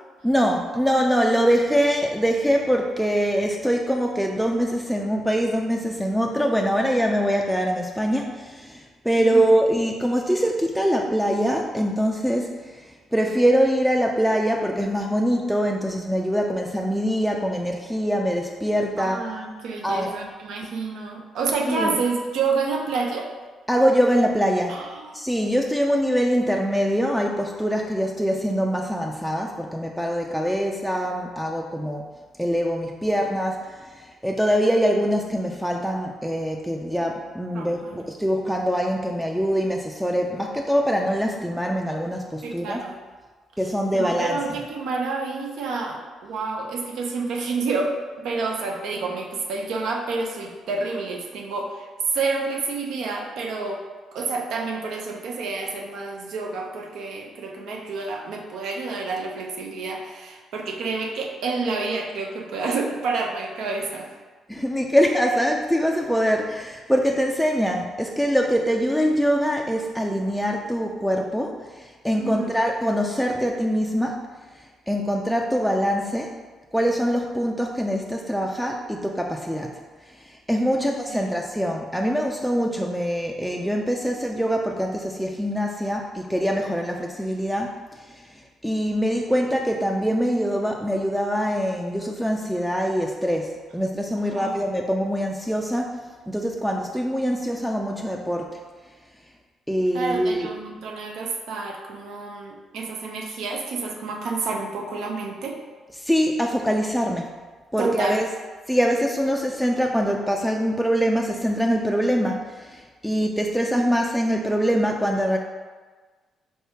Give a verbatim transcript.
No, no, no, lo dejé, dejé porque estoy como que dos meses en un país, dos meses en otro. Bueno, ahora ya me voy a quedar en España, pero y como estoy cerquita a la playa, entonces prefiero ir a la playa porque es más bonito, entonces me ayuda a comenzar mi día con energía, me despierta. Ah, qué belleza, Ah, me imagino. O sea, ¿qué sí. haces? ¿Yoga en la playa? Hago yoga en la playa. Sí, yo estoy en un nivel intermedio, hay posturas que ya estoy haciendo más avanzadas porque me paro de cabeza, hago como elevo mis piernas. Eh, todavía hay algunas que me faltan, eh, que ya mm, ve- Ah, estoy buscando a alguien que me ayude y me asesore, más que todo para no lastimarme en algunas sí, posturas claro. que son de No, pero balance. oye, qué maravilla. Wow, es que yo siempre he querido, pero, o sea, te digo, me gusta el yoga, pero soy terrible. Yo tengo cero flexibilidad, pero, o sea, también por eso empecé a hacer más yoga, porque creo que me ayuda, me puede ayudar a la flexibilidad, porque créeme que en la vida creo que puedo hacer pararme de cabeza. Ni creas, ¿ah? Sí vas a poder, porque te enseñan. Es que lo que te ayuda el yoga es alinear tu cuerpo, Ujú. encontrar, conocerte a ti misma, encontrar tu balance, cuáles son los puntos que necesitas trabajar y tu capacidad. Es mucha concentración. A mí me gustó mucho. Me, eh, yo empecé a hacer yoga porque antes hacía gimnasia y quería mejorar la flexibilidad. Y me di cuenta que también me ayudaba, me ayudaba en, yo sufro de ansiedad y estrés. Me estreso muy rápido, me pongo muy ansiosa. Entonces cuando estoy muy ansiosa hago mucho deporte. Claro, te ayuda un Y montón a gastar como esas energías, quizás como a cansar un poco la mente. sí, a focalizarme. Porque a Total. veces, sí, a veces uno se centra cuando pasa algún problema, se centra en el problema. Y te estresas más en el problema cuando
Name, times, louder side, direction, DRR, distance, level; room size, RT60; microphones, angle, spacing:
voice 1, 0.2-12.8 13.1-19.2 19.8-20.1 21.7-21.9 23.7-24.8 25.1-32.0 32.4-33.8 34.2-42.8 43.6-44.4 64.5-74.3 74.9-76.3 76.7-79.7 80.2-87.7 88.1-88.2 88.6-96.0 96.3-98.6 99.7-100.5 106.0-107.4 107.7-108.3 108.7-115.4, equal, ahead, 1 dB, 0.3 m, -23 dB
voice 2, 9.1-9.4 19.0-23.3 24.7-25.2 37.5-38.0 42.4-42.9 43.9-51.9 52.1-53.8 54.1-64.1 72.2-72.5 80.8-81.3 94.1-94.6 99.9-105.6 107.8-108.2, right 4 dB, 80° right, 1 dB, 0.6 m, -29 dB
4.5 x 3.3 x 2.8 m, 1.4 s
cardioid pair, 90°, 0 cm